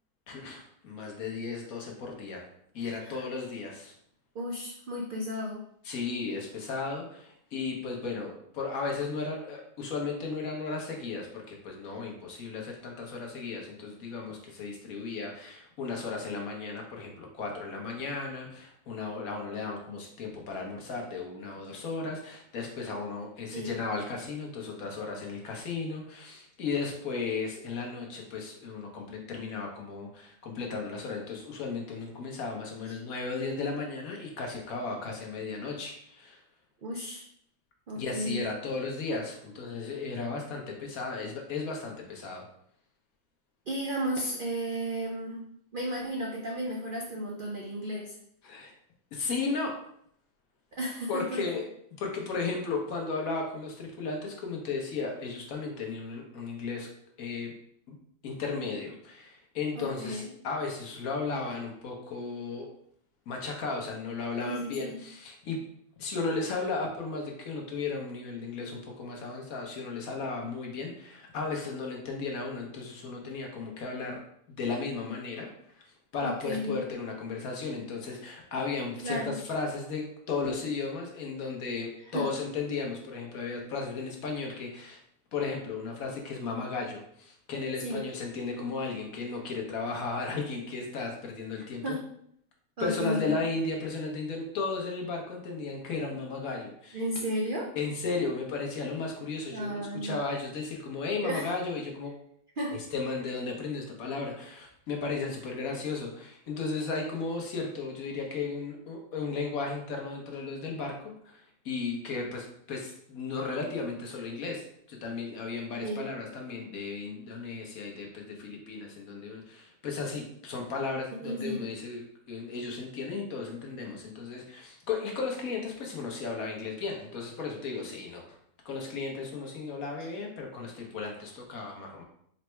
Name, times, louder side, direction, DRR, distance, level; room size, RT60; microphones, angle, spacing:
voice 1, 0.3-2.4 2.7-3.9 5.8-36.4 37.9-42.4 48.4-48.7 49.1-49.8 51.1-51.7 52.0-56.9 57.2-57.5 58.2-62.7 63.3-65.6 66.0-74.2 74.5-75.9 76.1-85.0 85.3-92.0 92.8-97.0 97.7-102.1 102.7-128.3 128.6-132.0, left 4 dB, 65° left, 1 dB, 1.3 m, -35 dB
voice 2, 4.3-5.6 23.5-23.7 32.9-33.0 36.8-37.3 37.9-38.4 43.7-45.5 45.7-48.2 50.8-51.4 59.7-60.3 64.5-65.0 76.2-76.9 79.0-79.4 82.1-82.3 87.8-88.1 91.8-92.0 92.8-93.3 96.9-97.7 99.5-100.2 101.2-101.5 102.6-102.8 115.8-116.1 121.2-121.6 130.0-130.1, equal, 80° right, -2 dB, 0.4 m, -33 dB
4.0 x 2.2 x 4.4 m, 0.68 s
omnidirectional pair, 1.6 m